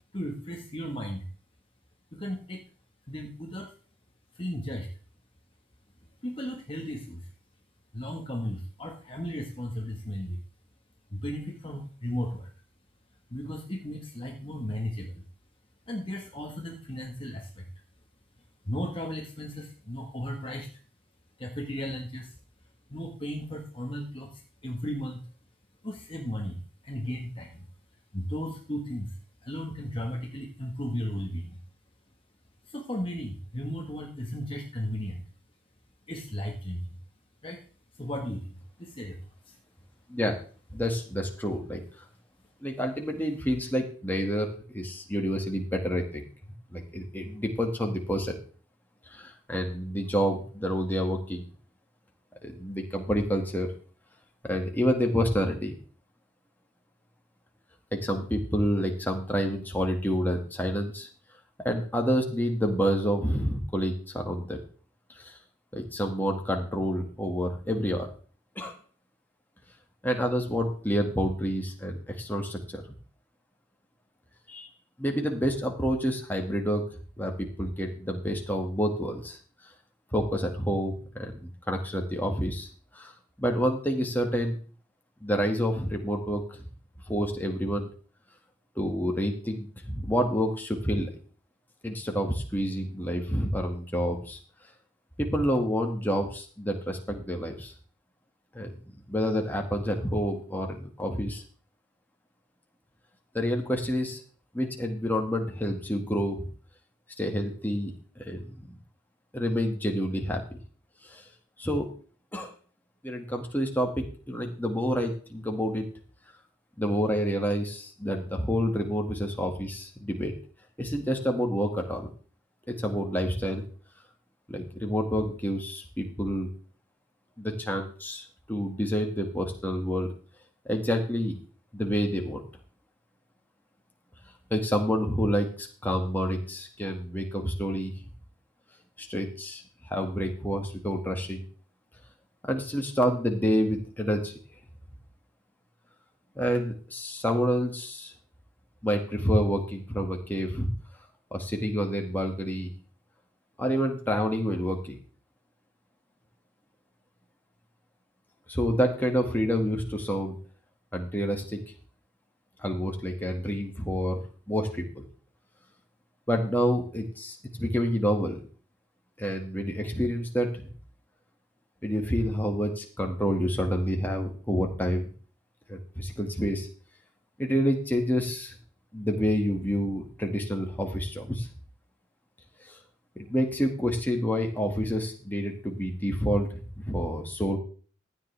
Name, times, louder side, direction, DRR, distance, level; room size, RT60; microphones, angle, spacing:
voice 1, 0.1-1.2 2.1-2.6 3.1-3.7 4.3-4.9 6.2-7.3 7.9-10.4 11.1-12.5 13.3-15.2 15.9-17.7 18.6-20.7 21.4-22.3 22.9-25.2 25.8-26.6 26.8-27.7 28.1-29.1 29.4-31.6 32.7-35.2 36.1-36.8 37.4-37.6 38.0-38.4 38.8-39.2 39.5-39.6, equal, 25° left, 1 dB, 1.5 m, -35 dB
voice 2, 40.7-41.8 42.6-46.2 46.7-48.4 49.1-51.4 52.4-53.7 54.4-55.7 57.9-61.1 61.6-64.6 65.1-65.4 65.7-68.1 68.6-68.8 70.0-72.8 74.5-74.7 75.0-76.8 77.2-79.4 80.1-82.7 82.9-83.1 83.4-84.6 85.2-86.6 87.1-87.9 88.8-91.1 91.8-94.4 95.2-97.7 98.5-98.7 99.1-101.4 103.3-104.2 104.5-106.4 107.2-108.8 109.3-110.6 111.0-111.2 111.6-111.9 112.3-112.5 113.0-115.9 116.8-120.3 120.8-122.1 122.8-123.6 124.5-126.5 127.4-130.1 130.7-131.4 131.7-132.4 134.5-137.9 139.0-141.4 142.4-144.3 146.4-148.1 148.8-150.7 151.3-152.7 153.6-155.0 158.5-160.4 160.9-161.6 162.6-164.2 164.5-165.0 166.3-168.4 169.2-170.7 171.8-175.1 175.7-176.7 177.4-178.5 178.9-181.5 182.6-182.8 183.2-187.6, equal, 10° left, 2 dB, 1.9 m, -28 dB
15.0 x 9.8 x 3.4 m, 0.40 s
head